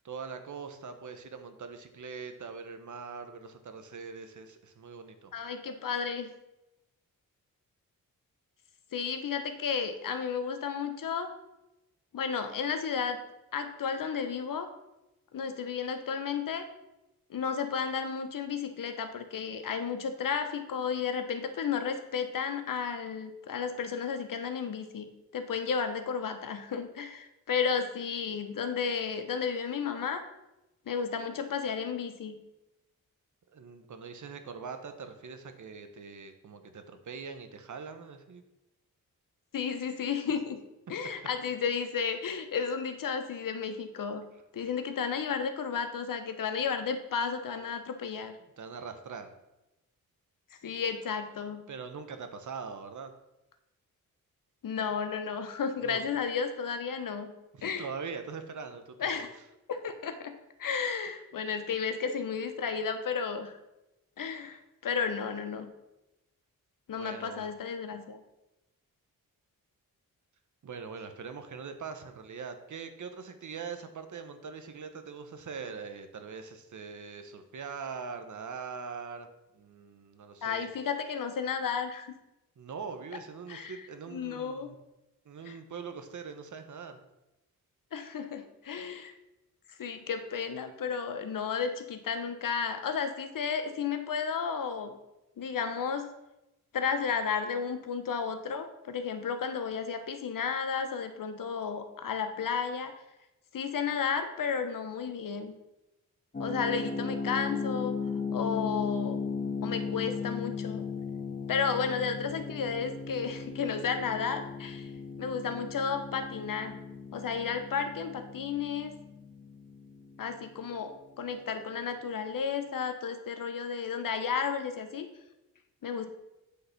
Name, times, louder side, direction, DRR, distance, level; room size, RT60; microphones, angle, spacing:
voice 1, 0.0-5.3 33.5-38.4 48.6-49.3 51.7-53.1 55.8-56.0 57.5-59.3 67.0-67.5 70.6-79.3 79.5-80.7 82.6-84.8 85.2-87.0, right 5 dB, 55° right, 8 dB, 1.1 m, -42 dB
voice 2, 5.3-6.3 8.9-11.3 12.1-13.2 13.5-14.7 15.3-16.6 17.3-25.1 25.3-30.2 30.9-32.4 39.5-40.6 40.9-44.3 44.5-48.3 50.6-51.6 54.6-57.3 57.6-57.9 59.0-59.3 59.7-63.6 64.2-65.7 66.9-68.2 80.4-82.1 83.5-83.8 84.1-84.7 85.4-85.6 87.9-89.1 89.8-95.0 95.4-96.1 96.7-102.9 103.5-105.5 106.4-108.0 108.3-109.2 109.6-110.8 111.5-114.9 115.2-116.8 117.1-118.9 120.2-125.1 125.8-126.1, left 6 dB, 65° left, 7 dB, 1.0 m, -33 dB
sound 1, 106.3-121.1, left 5 dB, 25° left, 0.9 m, -37 dB
8.5 x 3.8 x 5.9 m, 0.94 s
cardioid pair, 70°, 35 cm